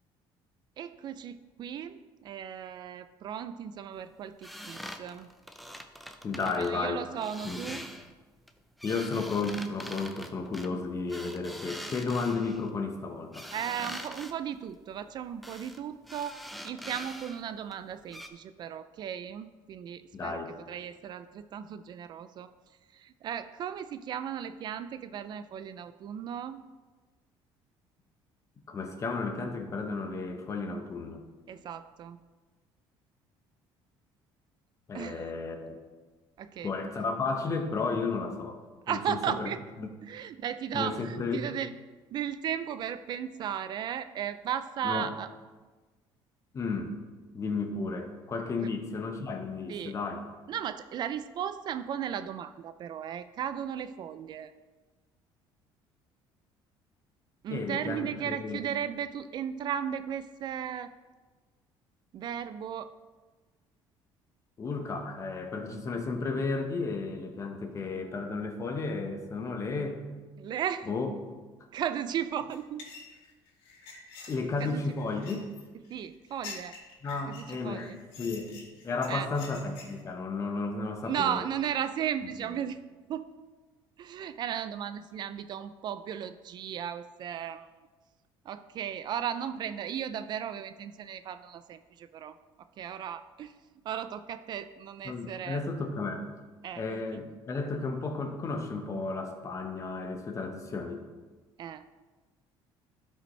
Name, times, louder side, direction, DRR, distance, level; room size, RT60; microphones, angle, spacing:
voice 1, 0.8-5.3 6.4-7.8 13.5-20.4 20.7-22.5 22.9-26.6 31.5-32.2 34.9-35.3 36.4-37.0 38.9-39.6 40.1-41.7 42.1-45.3 48.6-48.7 49.7-49.9 50.5-54.5 57.4-60.9 62.1-62.9 70.4-70.9 71.7-72.9 74.6-74.8 75.9-76.8 77.6-78.0 79.1-79.3 81.0-82.8 83.1-83.3 84.0-87.7 88.5-92.4 92.8-93.5 93.8-95.6 96.6-97.2 101.6-101.9, right 9 dB, 50° right, 12 dB, 0.4 m, -36 dB
sound 1, 4.4-6.7 7.2-8.1 8.5-12.7 13.3-14.3 15.4-15.8 16.0-17.4 17.7-17.8 18.1-18.3, equal, ahead, 0.5 m, -43 dB
voice 2, 6.2-7.0 7.4-7.8 8.8-13.5 20.1-20.5 28.7-31.3 34.9-35.8 36.6-38.6 38.9-39.5 39.8-39.9 40.7-41.4 44.8-45.1 46.5-46.9 47.3-50.3 57.5-58.6 64.6-70.0 70.9-71.1 74.3-75.5 77.0-77.9 78.2-78.5 78.8-81.4 95.0-96.2 96.8-101.0, left 4 dB, 30° left, 5 dB, 1.0 m, -33 dB
sound 2, 72.5-80.0, left 5 dB, 75° left, 2.1 m, -48 dB
12.0 x 5.4 x 3.2 m, 1.3 s
cardioid pair, 125°, 10 cm